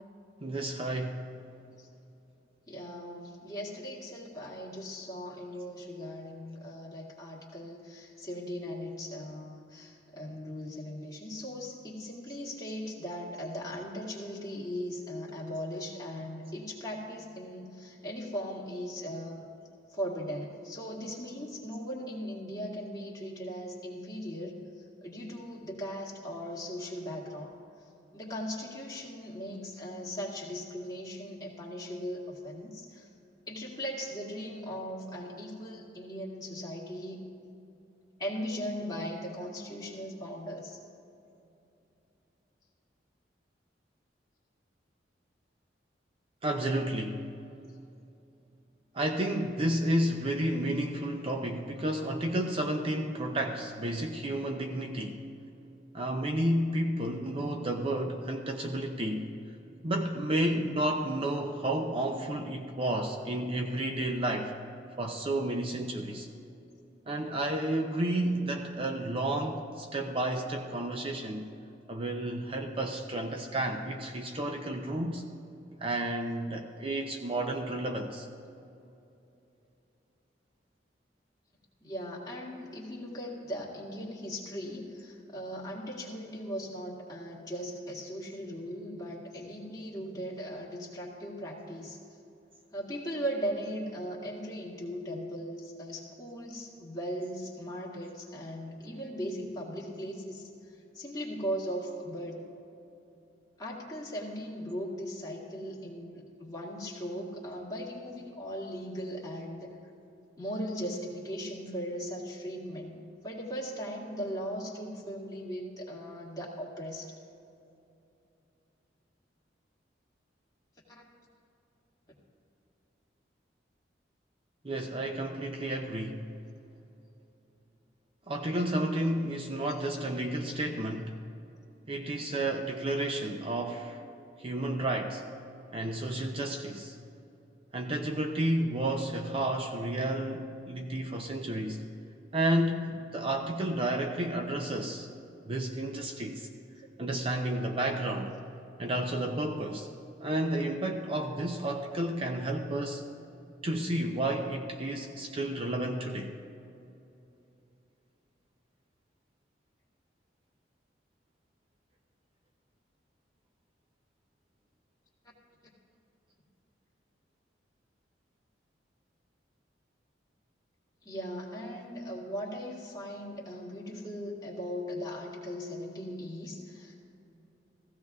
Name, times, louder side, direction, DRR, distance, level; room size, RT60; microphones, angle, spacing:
voice 1, 0.4-1.2 46.4-47.3 48.9-55.2 55.9-59.3 59.8-64.5 65.0-66.3 67.1-71.5 71.9-75.2 75.8-78.3 124.6-126.3 128.3-131.2 131.9-134.0 134.4-135.2 135.7-136.9 137.7-141.8 142.3-145.1 145.5-146.5 147.0-148.3 148.8-149.9 150.2-153.0 153.6-156.3, right 1 dB, 30° right, 3 dB, 0.6 m, -31 dB
voice 2, 2.7-19.5 19.9-24.6 25.0-27.5 28.1-33.1 33.5-37.2 38.2-40.8 81.8-92.0 92.7-102.5 103.6-109.7 110.4-117.1 120.9-121.0 171.0-177.0, equal, 20° left, -4 dB, 2.1 m, -38 dB
16.0 x 15.5 x 2.4 m, 2.8 s
head